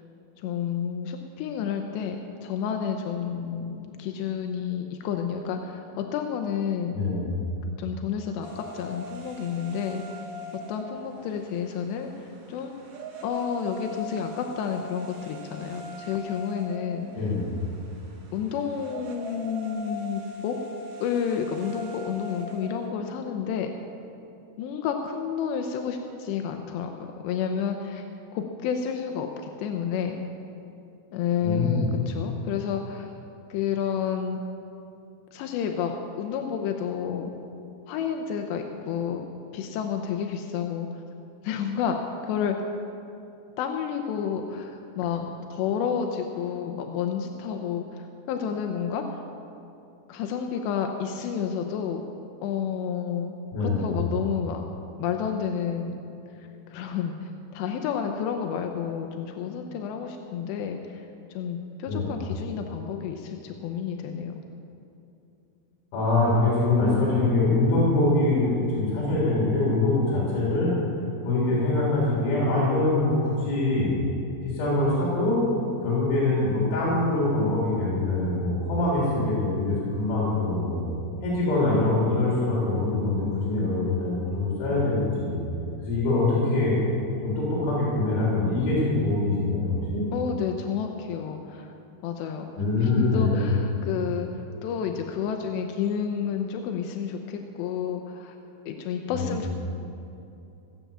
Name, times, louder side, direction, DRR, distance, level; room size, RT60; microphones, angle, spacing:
voice 1, 0.4-7.0 7.8-10.2 10.5-12.7 13.2-17.3 18.3-20.6 21.0-23.7 24.6-28.1 28.3-30.2 31.1-33.1 33.5-34.4 35.3-37.3 37.9-39.3 39.5-41.0 41.4-42.0 42.2-42.6 43.6-49.2 50.1-52.0 52.4-53.3 53.6-54.6 55.0-56.0 56.4-64.4 90.1-91.7 92.0-92.5 92.8-98.4 98.7-99.6, left 7 dB, 80° left, 4 dB, 2.5 m, -30 dB
voice 2, 6.9-7.4 17.1-17.5 31.4-31.9 53.5-53.9 61.9-62.1 65.9-70.7 71.3-73.9 74.4-75.4 75.8-80.9 81.2-85.4 85.8-86.8 87.2-90.1 92.6-93.6 99.1-99.4, left 2 dB, 65° left, -6 dB, 5.8 m, -24 dB
Steam Whistle, 8.4-22.9, equal, 70° right, 5.0 m, -41 dB
18.0 x 8.4 x 7.3 m, 2.8 s
omnidirectional pair, 5.9 m